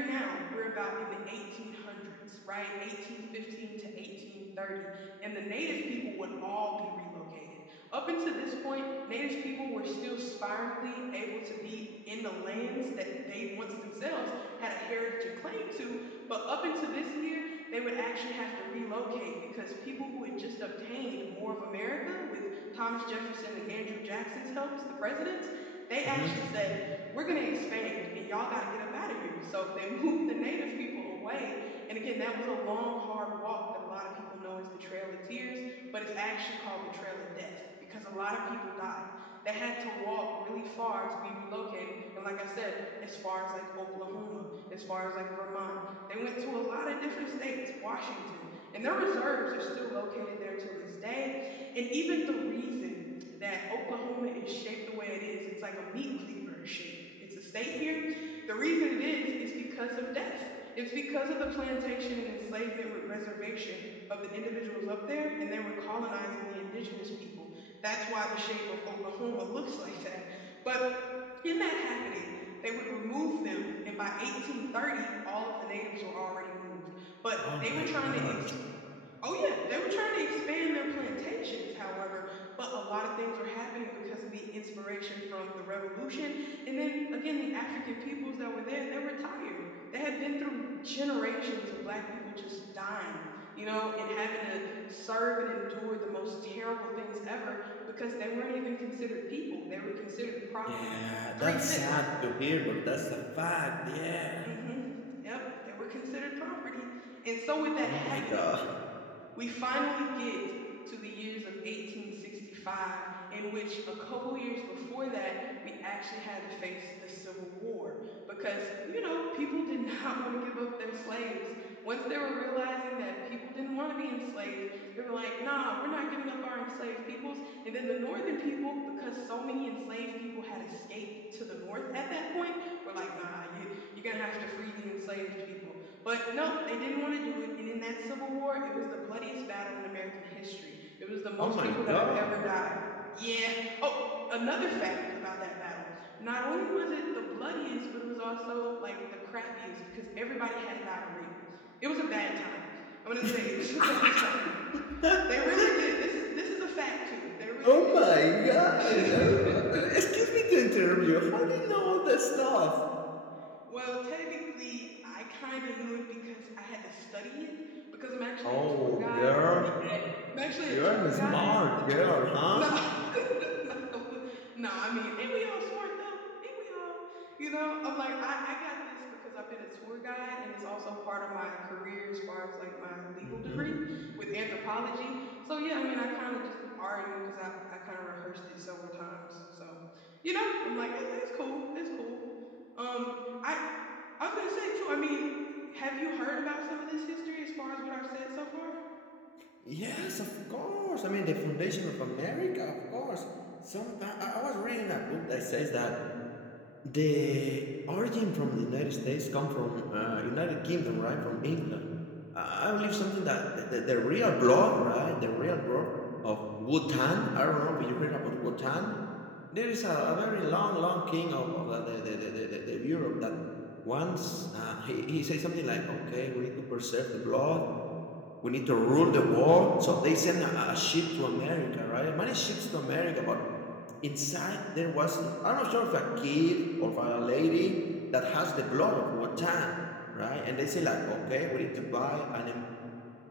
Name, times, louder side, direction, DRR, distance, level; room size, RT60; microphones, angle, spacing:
voice 1, 0.0-24.7 25.0-37.5 37.9-42.7 43.0-45.8 46.1-53.0 53.3-56.9 57.3-63.8 64.1-70.8 71.4-78.5 79.2-89.6 89.9-93.2 93.6-101.0 101.4-101.8 104.4-104.8 105.2-108.6 109.4-110.4 110.9-142.7 143.1-144.0 144.3-149.0 149.2-151.3 151.8-152.6 153.0-154.4 155.3-157.9 158.8-159.8 163.7-169.3 169.8-170.0 170.3-171.8 172.5-192.2 192.8-193.6 194.2-195.3 195.7-198.8 224.3-224.4, right 1 dB, 10° right, -6 dB, 2.1 m, -37 dB
voice 2, 77.4-78.4 100.7-104.5 107.9-108.7 141.4-142.3 153.2-153.4 153.8-154.2 154.7-155.2 155.6-155.7 157.6-162.8 164.6-164.7 168.4-169.7 170.7-172.7 183.2-183.8 199.6-203.2 203.7-206.0 206.8-211.9 212.3-215.9 216.2-218.9 219.5-223.3 223.8-227.6 228.4-233.4 234.0-237.8 238.1-239.8 240.1-242.7, left 1 dB, 35° left, 3 dB, 1.2 m, -30 dB
9.7 x 8.6 x 8.0 m, 2.8 s
head